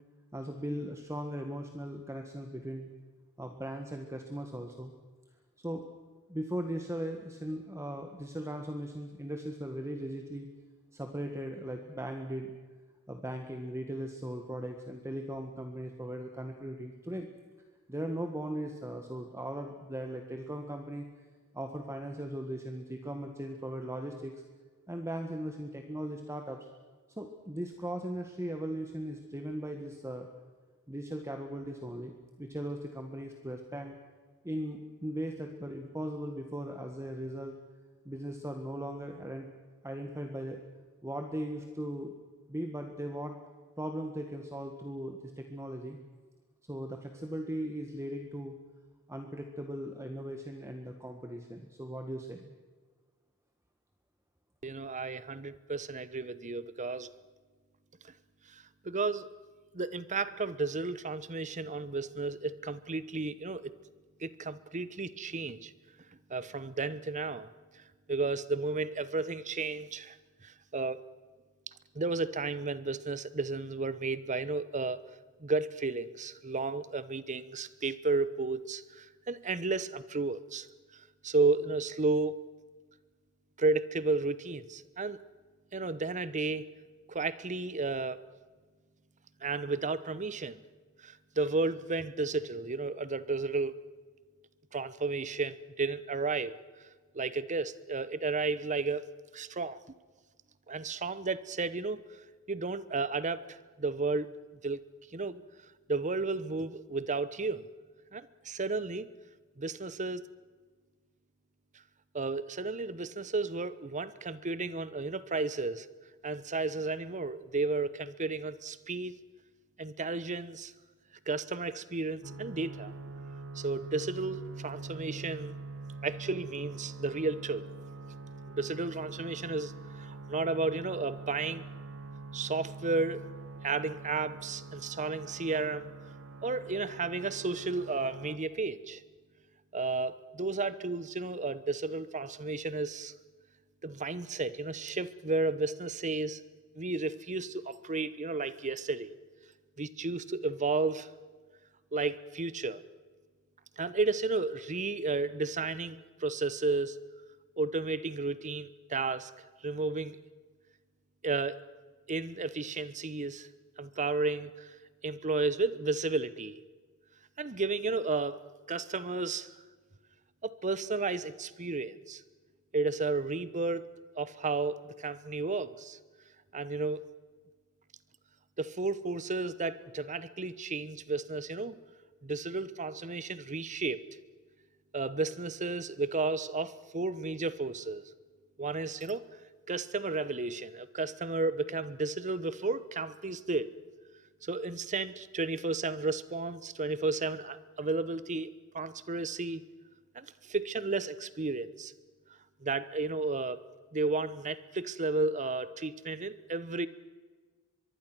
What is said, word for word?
also build stronger emotional connections between uh, brands and customers also. So before digitalization, uh, digital transformations, industries were very rigidly separated. Like bank did uh, banking, retailers sold products, and telecom companies provided connectivity. Today, there are no boundaries, uh, so all are there. Like telecom companies offer financial solutions, e-commerce chains provide logistics, and banks invest in technology startups. So this cross-industry evolution is driven by this uh, digital capabilities only, which allows the companies to expand in, in ways that were impossible before. As a result, businesses are no longer ident- identified by the, what they used to be, but they what problems they can solve through this technology. So the flexibility is leading to unpredictable innovation and uh, competition. So what do you say? You know, I one hundred percent agree with you because because the impact of digital transformation on business, it completely, you know, it it completely changed uh, from then to now. Because the moment everything changed, uh, there was a time when business decisions were made by, you know, uh, gut feelings, long uh, meetings, paper reports, and endless approvals. So, you know, slow, predictable routines, and, you know, then a day quietly uh, and without permission, the world went digital. You know, uh, the digital transformation didn't arrive like a guest, uh, it arrived like a storm. And storm that said, you know, you don't uh, adapt, the world will, you know, the world will move without you. And suddenly businesses uh, suddenly the businesses were weren't computing on, uh, you know, prices and sizes anymore. They were computing on speed, intelligence, customer experience, and data. So digital transformation actually means the real truth. Digital transformation is not about, you know, uh, buying software, adding apps, installing CRM, or, you know, having a social uh, media page. uh, those are tools. You know, uh, digital transformation is the mindset, you know, shift where a business says we refuse to operate, you know, like yesterday. We choose to evolve like future. And it is, you know, redesigning processes, automating routine tasks, removing uh, inefficiencies, empowering employees with visibility, and giving, you know, uh, customers a personalized experience. It is a rebirth of how the company works. And, you know, the four forces that dramatically change business, you know, digital transformation reshaped uh, businesses because of four major forces. One is, you know, customer revolution. A customer became digital before companies did. So instant twenty-four seven response, twenty-four seven availability, transparency, and frictionless experience. That, you know, uh, they want Netflix level uh, treatment in every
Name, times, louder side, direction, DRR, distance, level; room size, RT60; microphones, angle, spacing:
voice 1, 0.3-2.9 3.4-4.9 5.6-5.9 6.3-10.5 10.9-12.5 13.1-17.3 17.9-21.1 21.5-24.3 24.9-26.7 27.2-30.3 30.9-32.1 32.4-33.9 34.4-37.6 38.0-39.5 39.8-40.6 41.0-42.1 42.5-43.3 43.8-46.0 46.7-48.5 49.1-52.5, right 1 dB, 15° right, 4 dB, 1.6 m, -38 dB
voice 2, 54.6-57.1 58.8-59.3 59.7-63.7 64.2-65.7 66.3-67.5 68.1-70.2 70.4-71.0 71.9-75.0 75.4-80.7 81.2-82.4 83.6-85.2 85.7-86.6 87.1-88.2 89.4-90.6 91.0-93.8 94.7-96.6 97.1-99.1 99.3-99.8 100.7-102.0 102.5-104.3 104.6-104.8 105.1-105.4 105.9-107.7 108.1-109.1 109.6-110.2 112.1-115.9 116.2-119.1 119.8-120.7 121.3-122.9 123.5-125.5 126.0-127.6 128.5-131.6 132.3-133.2 133.6-135.9 136.4-139.0 139.7-143.1 143.8-146.4 146.8-149.2 149.8-151.1 151.9-152.8 153.8-157.0 157.6-159.3 159.6-160.2 161.2-161.6 162.1-163.5 163.8-164.7 165.0-166.6 167.4-168.4 168.7-169.5 170.4-172.2 172.7-176.0 176.5-177.0 178.6-181.8 182.2-184.0 184.9-188.1 188.6-189.2 189.7-193.7 194.4-199.6 200.1-201.9 202.6-203.6 203.9-206.9, right 3 dB, 35° right, 16 dB, 0.9 m, -33 dB
sound 1, 122.2-138.4, right 3 dB, 65° right, 1.2 m, -45 dB
24.0 x 22.5 x 6.2 m, 1.4 s
head